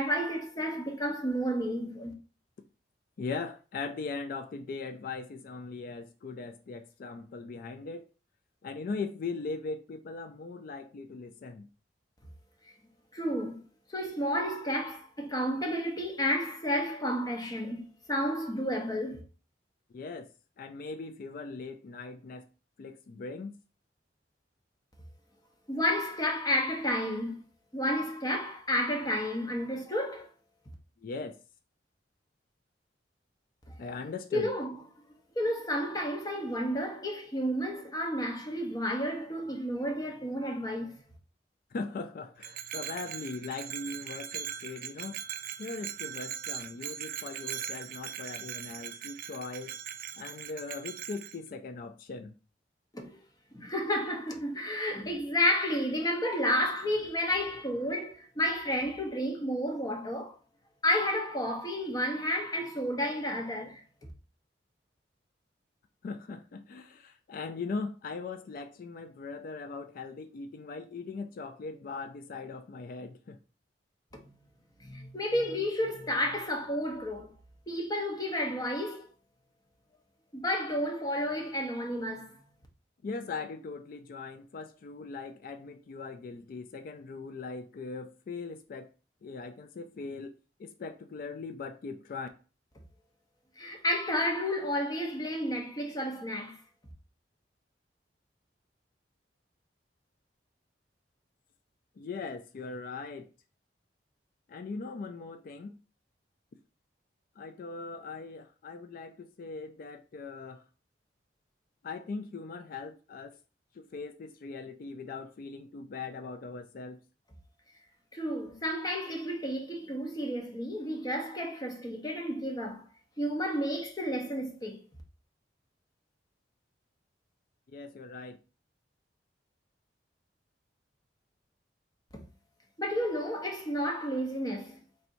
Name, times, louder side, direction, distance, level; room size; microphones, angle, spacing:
voice 1, 0.0-2.1 13.1-13.6 13.9-19.2 25.7-27.4 27.7-30.3 33.7-33.8 34.3-34.8 35.3-41.0 52.9-53.1 53.5-60.3 60.8-63.8 74.1-74.3 74.8-77.3 77.7-79.1 80.3-82.4 93.6-96.6 118.1-122.8 123.2-124.8 132.8-134.8, equal, 20° left, 0.8 m, -31 dB
voice 2, 3.2-8.1 8.6-11.7 19.9-20.3 20.6-22.5 22.8-23.5 31.0-31.4 33.8-34.5 41.7-45.2 45.6-49.8 50.2-52.3 66.0-73.4 83.0-88.9 89.2-92.3 102.0-103.3 104.5-105.7 107.4-110.6 111.8-113.4 113.7-117.0 127.7-128.4, left 4 dB, 50° left, 0.3 m, -40 dB
Bell, 42.4-51.4, right 10 dB, 55° right, 0.3 m, -40 dB
4.3 x 3.3 x 2.6 m
head